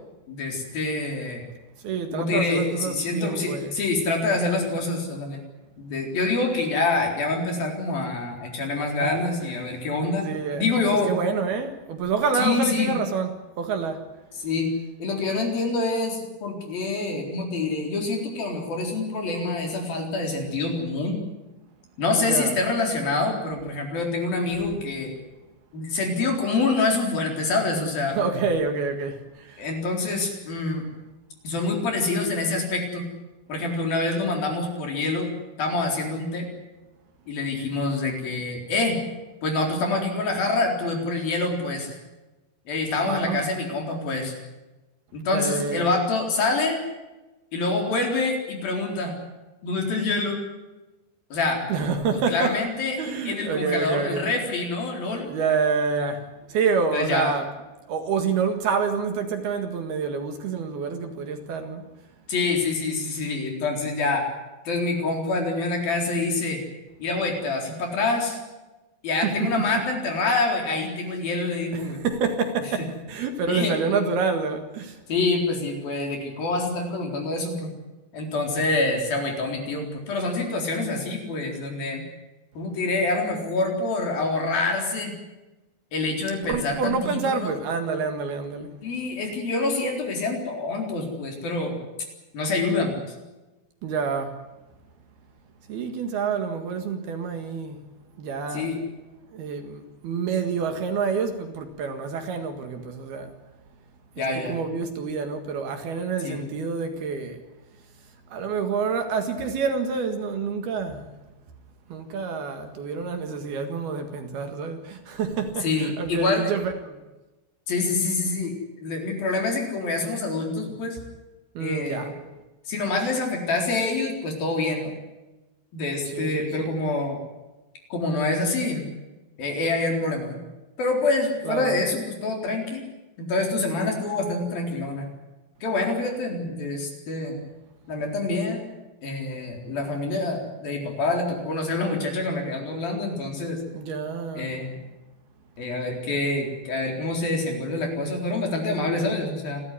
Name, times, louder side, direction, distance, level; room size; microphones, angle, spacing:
voice 1, 0.3-1.4 2.1-5.4 5.8-10.3 10.6-11.2 12.3-12.9 14.4-14.7 15.0-21.2 22.0-25.1 25.7-28.2 29.6-30.9 31.4-33.1 33.5-36.5 37.3-39.0 39.4-42.0 42.7-44.3 45.1-46.8 47.5-49.3 49.6-50.4 51.3-51.6 52.3-53.0 53.3-55.3 56.9-57.3 62.3-64.3 64.7-66.6 67.0-68.4 69.0-72.0 73.5-74.0 75.1-77.7 78.1-82.0 82.6-85.1 85.9-87.5 88.8-91.8 92.3-93.0 98.5-98.8 104.2-104.5 106.2-106.4 115.6-116.5 117.7-118.5 118.8-121.0 121.6-122.1 122.7-124.9 125.7-127.2 127.9-128.9 129.4-130.4 130.8-132.8 133.2-135.1 135.6-137.4 137.9-138.6 139.0-143.6 144.4-144.8 145.6-149.6, left 3 dB, 55° left, 5.6 m, -26 dB
voice 2, 1.8-3.8 9.0-9.2 10.2-10.7 11.1-14.0 22.2-22.6 28.1-29.7 43.1-43.4 45.3-45.9 51.7-52.6 53.0-54.3 55.3-57.5 57.9-61.9 69.2-69.7 71.7-75.0 86.5-88.7 93.8-94.4 95.7-97.9 98.2-98.8 99.3-103.3 104.2-107.4 108.3-111.1 111.9-117.0 121.5-122.1 126.1-126.7 131.4-131.8 143.7-144.5, right 5 dB, 60° right, 3.5 m, -28 dB
28.5 x 14.0 x 9.8 m
omnidirectional pair, 5.3 m